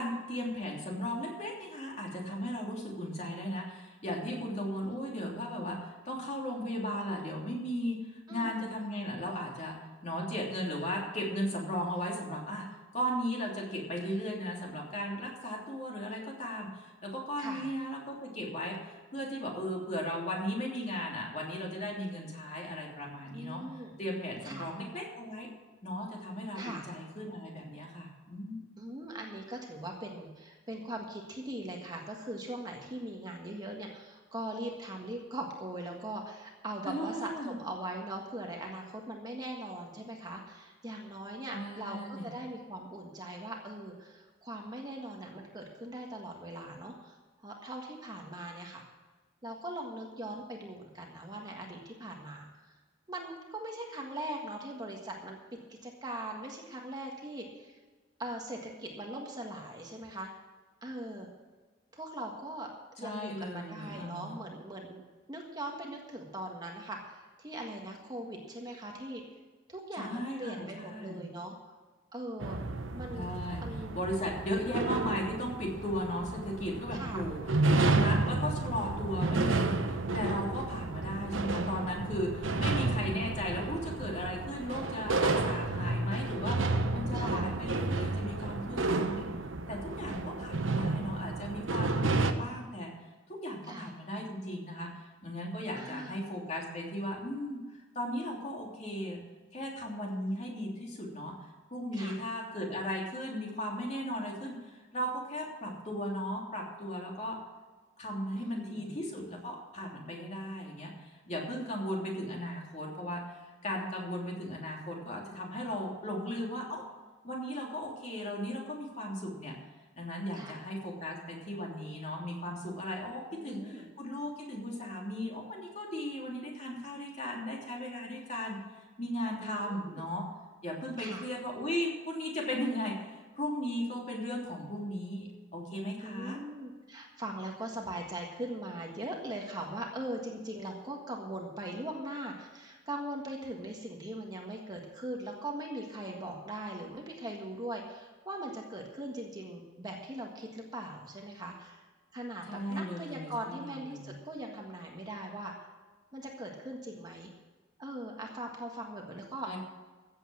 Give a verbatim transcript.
เตรียมแผนสำรองเล็กๆนะคะอาจจะทำให้เรารู้สึกอุ่นใจได้นะอย่างที่คุณกังวลโอ้ยเดี๋ยวว่าแบบว่าต้องเข้าโรงพยาบาลล่ะเดี๋ยวไม่มีงานจะทำไงล่ะเราอาจจะเนาะเจียดเงินหรือว่าเก็บเงินสำรองเอาไว้สำหรับอ่ะก้อนนี้เราจะเก็บไปเรื่อยๆนะสำหรับการรักษาตัวหรืออะไรก็ตามแล้วก็ก้อนนี้นะเราก็ไปเก็บไว้เพื่อที่แบบเออเผื่อเราวันนี้ไม่มีงานอ่ะวันนี้เราจะได้มีเงินใช้อะไรประมาณนี้เนาะเตรียมแผนสำรองเล็กๆเอาไว้เนาะจะทำให้เราอุ่นใจขึ้นอะไรแบบนี้ค่ะอืมอันนี้ก็ถือว่าเป็นเป็นความคิดที่ดีเลยค่ะก็คือช่วงไหนที่มีงานเยอะๆเนี่ยก็รีบทำรีบกอบโกยแล้วก็เอาแบบว่าสะสมเอาไว้เนาะเผื่อในอนาคตมันไม่แน่นอนใช่ไหมคะอย่างน้อยเนี่ยเราก็จะได้มีความอุ่นใจว่าเออความไม่แน่นอนน่ะมันเกิดขึ้นได้ตลอดเวลาเนาะเพราะเท่าที่ผ่านมาเนี่ยค่ะเราก็ลองนึกย้อนไปดูเหมือนกันนะว่าในอดีตที่ผ่านมามันก็ไม่ใช่ครั้งแรกเนาะที่บริษัทมันปิดกิจการไม่ใช่ครั้งแรกที่เอ่อเศรษฐกิจมันล่มสลายใช่ไหมคะเออพวกเราก็ยัใช่งอยู่เลกันมายได้เนาะเหมือนเหมือนนึกย้อนไปนึกถึงตอนนั้นค่ะที่อะไรนะโควิดใช่ไหมคะที่ทุกอย่างใช่มันเปลี่ค่ะยนไปหมใช่ดเลยเนาะเออมันใช่มันบริษัทเยอะแยะมากมายที่ต้องปิดตัวเนาะเศรษฐกิจก็แบบโอ้ค่ะโหชะงักแล้วก็ชะลอตัวไปเลยแต่เราก็ผ่านมาได้ใช่ไหมตอนนั้นคือไม่มีใครแน่ใจแล้วรู้จะเกิดอะไรขึ้นโรคจะรักษาหายไหมหรือว่ามันจะหายไปเรื่อยๆจะมีการขึ้นลงแต่ทุกอย่างก็ผ่านมาได้เนาะอาจจะมีความเหนื่อยบ้างแต่ทุกอย่างก็ผ่านค่ะมาได้จริงๆนะคะดังนั้นก็อยากจะให้โฟกัสไปที่ว่าอืมตอนนี้เราก็โอเคแค่ทำวันนี้ให้ดีที่สุดเนาะ พรุ่งนี้ค่ะถ้าเกิดอะไรขึ้นมีความไม่แน่นอนอะไรขึ้นเราก็แค่ปรับตัวเนาะปรับตัวแล้วก็ทำให้มันดีที่สุดแล้วก็ผ่านมันไปให้ได้อย่างเงี้ยอย่าเพิ่งกังวลไปถึงอนาคตเพราะว่าการกังวลไปถึงอนาคตก็อาจจะทำให้เราหลงลืมว่าอ๋อวันนี้เราก็โอเคเรานี้เราก็มีความสุขเนี่ยดังนั้นอยากจะให้โฟกัสเป็นที่วันนี้เนาะมีความสุขอะไรโอ้คิดถึงอืมคุณลูกคิดถึงคุณสามีโอ้วันนี้ก็ดีวันนี้ได้ทานข้าวด้วยกันได้ใช้เวลาด้วยกันมีงานทำเนาะ อย่าเพิ่งไปเครียดค่ะว่าอุ๊ยพรุ่งนี้จะเป็นยังไงพรุ่งนี้ก็เป็นเรื่องของพรุ่งนี้โอเคไหมอืคะมฟังแล้วก็สบายใจขึ้นมาเยอะเลยค่ะว่าเออจริงๆเราก็กังวลไปล่วงหน้ากังวลไปถึงในสิ่งที่มันยังไม่เกิดขึ้นแล้วก็ไม่มีใครบอกได้หรือไม่มีใครรู้ด้วยว่ามันจะเกิดขึ้นจริงๆแบบที่เราคิดหรือเปล่าใช่ไหมคะขนาดใช่แบบนักพเลยยากรณ์ใช่ที่แม่นที่สุดก็ยังทำนายไม่ได้ว่ามันจะเกิดขึ้นจริงไหมเอออะฟังพอฟังแบบนี้แล้วก็ใช่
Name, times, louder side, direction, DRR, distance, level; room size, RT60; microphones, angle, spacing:
voice 1, 0.0-9.7 10.0-12.7 12.9-25.5 25.8-28.7 36.8-37.5 41.5-42.3 63.0-64.4 70.0-71.2 73.1-73.6 73.9-77.4 77.8-86.6 86.9-89.3 89.7-92.9 93.3-97.6 97.9-99.2 99.5-101.3 101.7-107.4 108.0-116.8 117.2-119.5 120.0-128.6 129.0-130.3 130.6-136.4 152.5-154.1 159.5-159.6, equal, 35° left, -1 dB, 3.1 m, -36 dB
voice 2, 17.4-17.7 23.3-24.0 24.4-24.7 26.5-26.8 28.8-47.2 47.4-48.8 49.4-52.7 53.1-57.8 58.2-60.3 60.8-61.3 61.9-62.7 63.0-65.0 65.3-69.2 69.7-71.6 72.1-72.6 72.9-73.3 73.6-74.0 76.9-77.2 87.1-87.5 93.6-93.9 95.7-96.2 101.9-102.2 108.3-109.0 120.3-120.6 123.3-123.9 129.4-130.0 131.0-131.2 136.0-151.8 152.1-155.5 156.1-157.3 157.8-159.5, right 1 dB, 20° right, 1 dB, 1.6 m, -41 dB
sound 1, 72.4-92.3, right 2 dB, 85° right, 1.1 m, -31 dB
14.5 x 8.2 x 6.3 m, 1.3 s
head